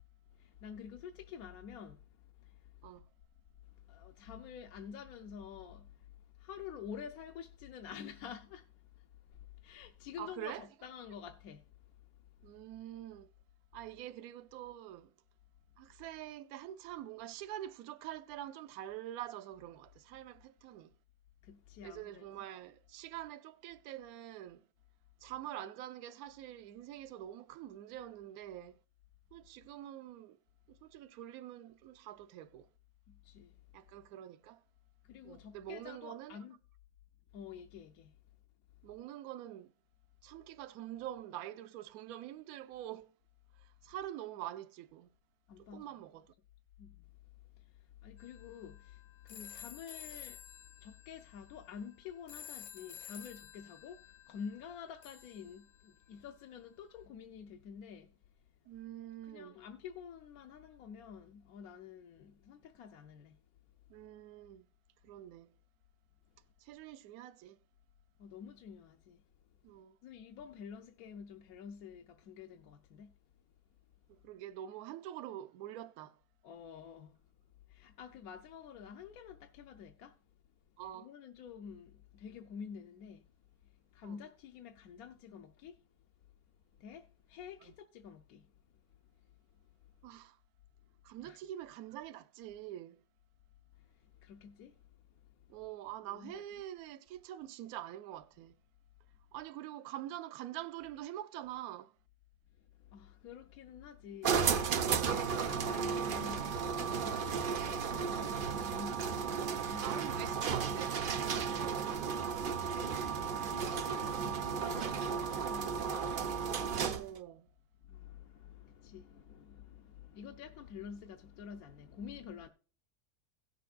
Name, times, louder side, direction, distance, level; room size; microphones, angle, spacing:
voice 1, 0.3-2.1 2.4-3.0 3.8-6.1 6.4-11.9 21.4-22.2 33.1-33.6 35.0-36.6 37.3-38.1 45.5-46.0 46.8-47.1 47.6-50.4 50.8-58.1 59.2-63.4 68.2-69.2 70.0-73.1 76.4-77.2 77.7-80.2 80.9-83.3 83.6-85.8 86.8-88.5 91.2-91.4 93.8-94.8 95.4-95.5 96.0-96.4 102.8-110.4 112.7-116.9 117.8-122.5, left 7 dB, 70° left, 1.1 m, -49 dB
voice 2, 10.2-10.6 12.4-13.3 13.7-15.1 15.8-20.9 21.8-24.6 25.2-28.8 29.3-30.4 30.7-32.7 33.7-34.6 35.2-36.4 38.8-39.7 40.2-43.1 43.6-45.1 45.6-46.3 58.7-59.6 63.9-64.7 65.0-65.5 66.6-67.6 69.6-70.0 74.2-76.2 80.8-81.1 84.0-84.2 87.7-87.8 90.0-90.4 91.0-93.0 95.5-98.5 99.3-101.9 104.6-105.1 108.7-108.9 109.2-112.2 116.8-117.5, right 12 dB, 75° right, 1.0 m, -46 dB
sound 1, 48.2-56.2, left 9 dB, 55° left, 0.9 m, -52 dB
sound 2, 104.2-117.2, right 6 dB, 55° right, 0.6 m, -34 dB
17.0 x 6.8 x 2.4 m
omnidirectional pair, 1.6 m